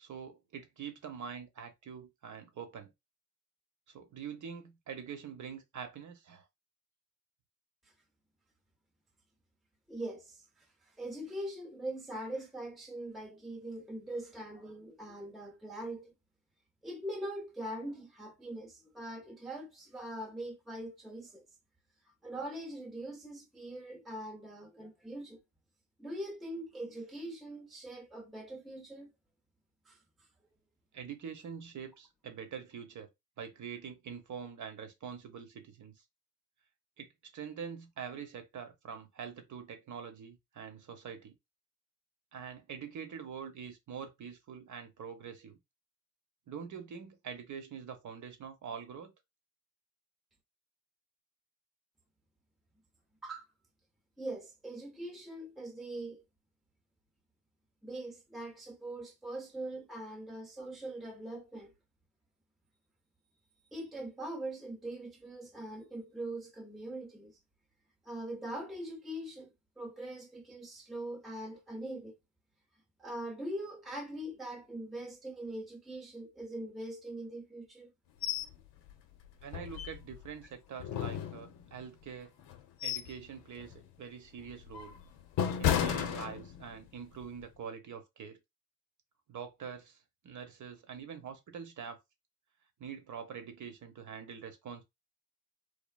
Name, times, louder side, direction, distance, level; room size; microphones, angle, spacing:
voice 1, 0.0-2.9 3.9-6.5 30.9-33.1 33.4-35.9 37.0-41.3 42.3-45.6 46.5-49.1 79.4-82.3 82.8-85.0 85.6-88.4 89.3-90.0 90.2-92.0 92.8-94.8, right 7 dB, 40° right, 0.9 m, -45 dB
voice 2, 9.9-16.1 16.8-21.5 22.2-25.4 26.0-29.1 29.9-30.0 53.2-53.5 54.2-56.2 57.8-61.7 63.7-67.4 68.0-72.2 73.0-77.9, right 1 dB, ahead, 0.7 m, -42 dB
sound 1, 78.2-78.5 78.9-79.0 79.5-80.3 80.8-81.8 82.4-83.2 83.6-83.8 84.4-86.8 87.2-87.4, left 9 dB, 60° left, 0.7 m, -34 dB
3.4 x 2.2 x 2.3 m
hypercardioid pair, 65°, 48 cm